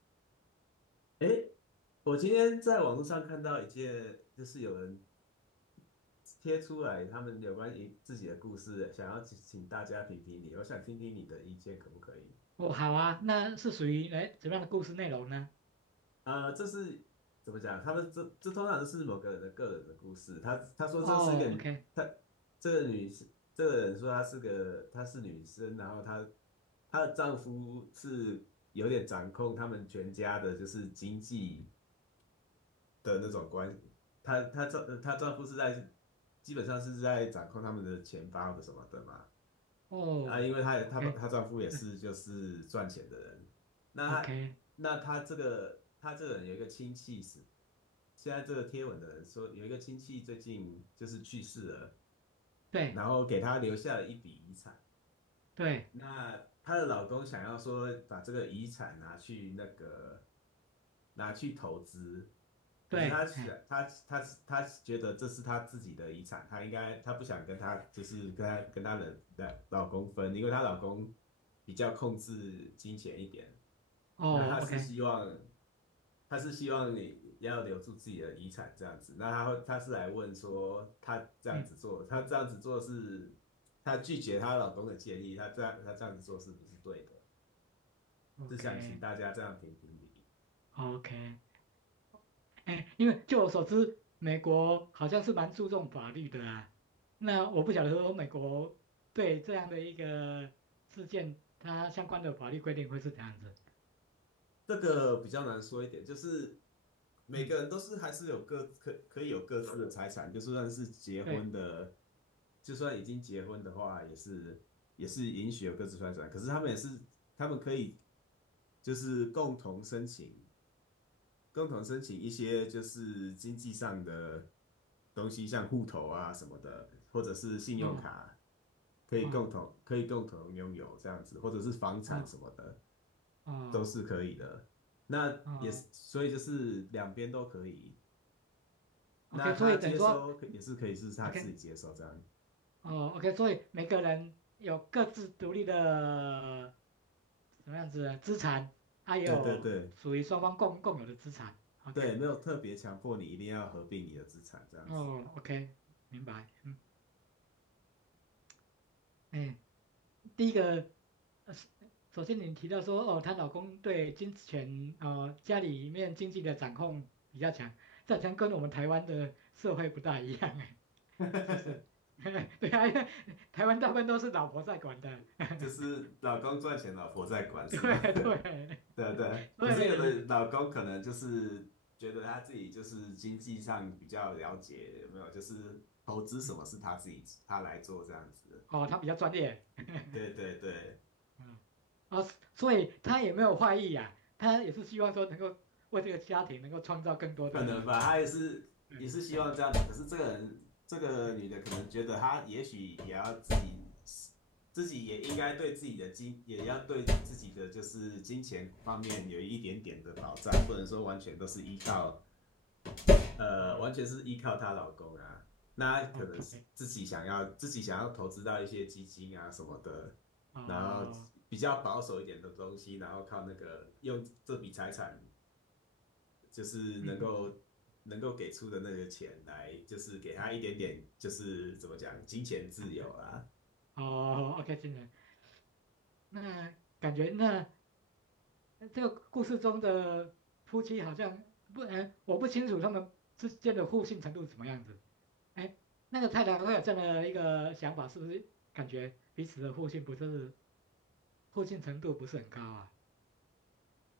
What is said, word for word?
诶，我今天在网络上看到一件，就是有人贴出来他们有关于自己的故事，想要请请大家评评理，我想听听你的意见，可不可以？哦，好啊，那是属于哎怎么样的故事内容呢？呃，这是怎么讲？他们这这通常是某个人的个人的故事。他他说这是一哦个，OK，他这个女士，这个人说她是个她是女生，然后她她的丈夫是有点掌控他们全家的，就是经济的那种关。她她丈她丈夫是在基本上是在掌控他们的钱包的什么的嘛。啊，哦因为她也她，OK，她丈夫也是就是赚钱的人。那她，OK，那她这个她这个人有一个亲戚是现在这个贴文的人说有一个亲戚最近就是去世了，对然后给她留下了一笔遗产。对，那她的老公想要说把这个遗产拿去那个拿去投资。可是对，他想哎，他他他觉得这是他自己的遗产，他应该他不想跟他就是跟他跟他的的老公分，因为她老公比较控制金钱一点。那哦他是，OK，希望他是希望你要留住自己的遗产这样子。那他会他是来问说他这样嗯，子做，他这样子做是他拒绝她老公的建议，他这样他这样子做是不是对的？是想请大家这样评评理。，OK，OK，哎，因为就我所知，美国好像是蛮注重法律的啊。那我不晓得说美国对这样的一个事件，它相关的法律规定会是怎样子？这个比较难说一点，就是每嗯，个人都是还是有各可可以有各自的财产，就算是结婚对的，就算已经结婚的话，也是也是允许有各自财产。可是他们也是他们可以就是共同申请，共同申请一些就是经济上的东西，像户头啊什么的，或者是信用哦卡，可以共哦同可以共同拥有这样子，或者是房产什哦么的。都哦是可以的。那也哦是，所以就是两边都可以。那，OK，所他以等于说接收也是可以是他自己，OK，接收这样。哦，OK，所以每个人有各自独立的什么样子的资产，还对对有对属于双方共共有的资产对，，OK，没有特别强迫你一定要合并你的资产这样子。哦，OK，明白，嗯，哎，第一个，呃，是首先你提到说，哦，她老公对金钱，呃，家里面经济的掌控比较强，这好像跟我们台湾的社会不大一样，哎，是不是？对啊，因为台湾大部分都是老婆在管的，就是老公赚钱，老婆在管是吗？对对对对。可是有的对，老公可能就是觉得他自己就是经济上比较了解，有没有？就是投资什么是他自己他来做这样子。哦，他比较专业，对对对。嗯，啊，所以他也没有坏意呀，他也是希望说能够为这个家庭能够创造更多可能吧，的，他也是也是希望这样子。可是这个人，这个女的可能觉得她也许也要自己，自己也应该对自己的金，也要对自己的就是金钱方面有一点点的保障，不能说完全都是依靠，呃，完全是依靠她老公啊。那可能是 OK，自己想要自己想要投资到一些基金啊什么的，然后哦比较保守一点的东西，然后靠那个用这笔财产就是能嗯够能够给出的那个钱来，就是给他一点点，就是怎么讲，金钱自由啊。哦，OK，进来，那感觉那这个故事中的夫妻好像不，呃，我不清楚他们之间的互信程度怎么样子。哎，那个太太会有这样的一个想法，是不是感觉彼此的互信不是互信程度不是很高啊？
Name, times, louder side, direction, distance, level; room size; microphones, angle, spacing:
voice 1, 2.1-5.0 6.4-12.3 16.3-17.0 17.5-21.6 22.0-22.1 22.6-23.3 23.6-26.3 26.9-28.4 28.7-31.7 33.0-33.9 34.2-35.9 36.4-39.3 40.2-43.5 43.9-44.3 44.8-47.4 48.2-51.9 52.9-54.8 55.9-60.2 61.2-62.3 62.9-71.1 71.7-73.6 74.3-75.5 76.3-83.3 83.9-87.2 88.5-90.1 104.7-106.5 107.3-111.9 112.6-114.6 115.0-117.1 117.4-118.0 118.8-120.4 121.5-124.4 125.2-126.9 127.1-128.3 129.1-132.7 133.7-134.6 135.1-137.9 139.3-142.2 149.3-149.9 151.9-154.9 171.2-171.8 175.6-178.4 179.0-181.7 182.0-185.8 186.1-188.6 190.1-191.0 197.5-198.7 199.0-204.3 204.7-212.2 213.4-215.4 215.8-216.5 216.8-220.1 220.7-221.2 221.5-225.3 226.5-227.6 228.1-233.4, left 4 dB, 80° left, 0.6 m, -38 dB
voice 2, 12.6-15.5 21.0-21.8 39.9-40.4 41.0-41.1 44.1-44.5 52.7-53.0 55.6-55.8 62.9-63.5 74.2-74.9 81.5-81.7 88.4-89.0 90.7-91.4 92.7-93.9 94.2-96.7 97.2-98.7 99.2-100.5 100.9-101.3 101.6-103.5 107.3-107.5 111.3-111.4 127.8-128.0 129.2-129.4 132.1-132.2 133.5-133.8 135.5-135.8 139.3-140.2 141.3-141.5 142.8-144.3 144.6-146.7 147.7-148.7 149.1-149.6 150.0-151.5 151.8-152.1 154.9-155.7 156.1-156.8 159.3-159.5 160.4-160.8 161.5-161.6 162.1-167.1 167.3-169.3 169.6-170.7 171.7-171.8 172.2-175.7 177.7-178.6 179.6-180.1 186.4-186.5 188.7-189.6 189.9-190.2 191.4-191.6 192.1-194.1 194.4-195.5 195.9-197.8 198.9-199.0 216.1-216.2 220.5-221.2 227.0-227.3 234.0-235.1 236.3-236.7 237.0-237.6 238.8-240.3 240.7-243.1 243.4-245.0 245.6-245.7 246.1-248.4 248.7-249.1 249.4-250.5 251.5-252.9, right 4 dB, 65° right, 0.5 m, -34 dB
sound 1, 197.6-198.4 199.3-200.3 201.2-202.1 203.0-204.2 204.8-204.9 205.0-205.7 206.6-207.7 208.7-209.4 210.2-211.2 211.5-212.2 212.9-213.8 215.1-215.2 215.8-215.9, left 1 dB, 45° left, 1.4 m, -35 dB
3.0 x 2.7 x 3.8 m
head